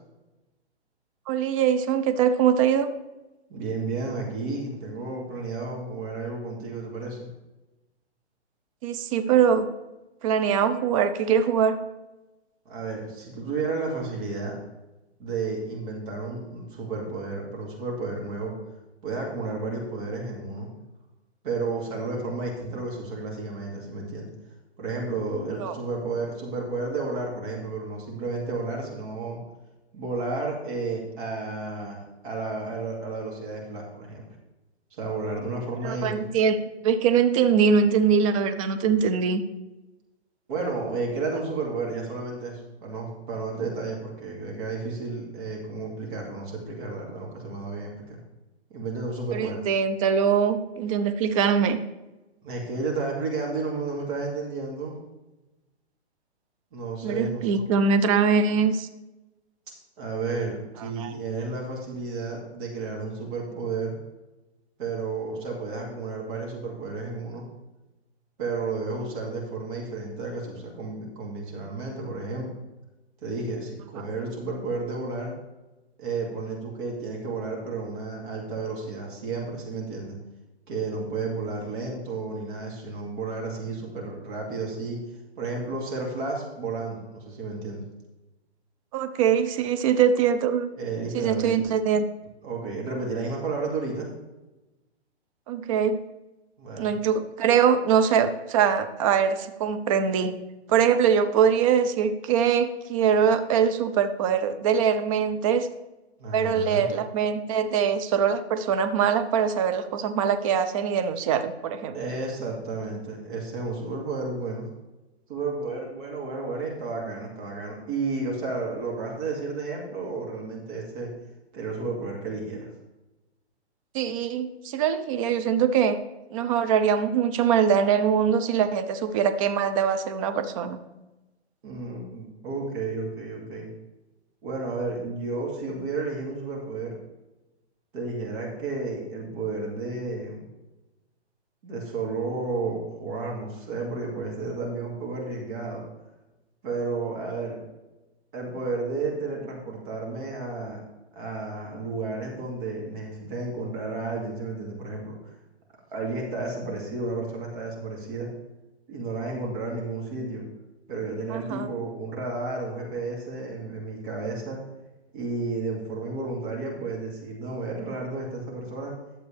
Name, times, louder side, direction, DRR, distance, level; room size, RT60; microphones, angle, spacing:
voice 1, 1.3-2.9 8.8-9.7 10.2-11.8 25.6-25.7 35.8-36.6 36.8-39.4 49.3-51.8 57.0-58.9 61.0-61.1 88.9-90.7 91.1-92.1 95.5-96.0 96.8-100.4 100.7-105.7 106.3-112.0 123.9-126.0 126.3-130.8 161.3-161.7, right 7 dB, 30° right, 10 dB, 0.6 m, -23 dB
voice 2, 3.5-7.3 12.7-14.6 15.2-18.5 19.0-20.7 21.4-24.3 24.8-29.4 29.9-34.2 34.9-36.1 40.5-48.2 48.7-49.6 52.4-55.0 56.7-57.6 60.0-64.0 64.8-67.4 68.4-72.5 73.2-75.3 76.0-80.2 80.7-85.0 85.4-87.8 90.8-91.6 92.4-94.1 96.6-96.9 106.2-106.9 111.9-114.6 115.3-121.1 121.5-122.7 131.6-133.7 134.4-137.0 137.9-140.5 141.6-145.8 146.6-147.6 148.3-150.8 151.1-155.2 155.9-158.3 158.9-160.4 160.9-164.6 165.1-168.9, right 3 dB, 45° right, -1 dB, 2.5 m, -32 dB
11.5 x 7.5 x 3.4 m, 1.1 s
hypercardioid pair, 130°, 34 cm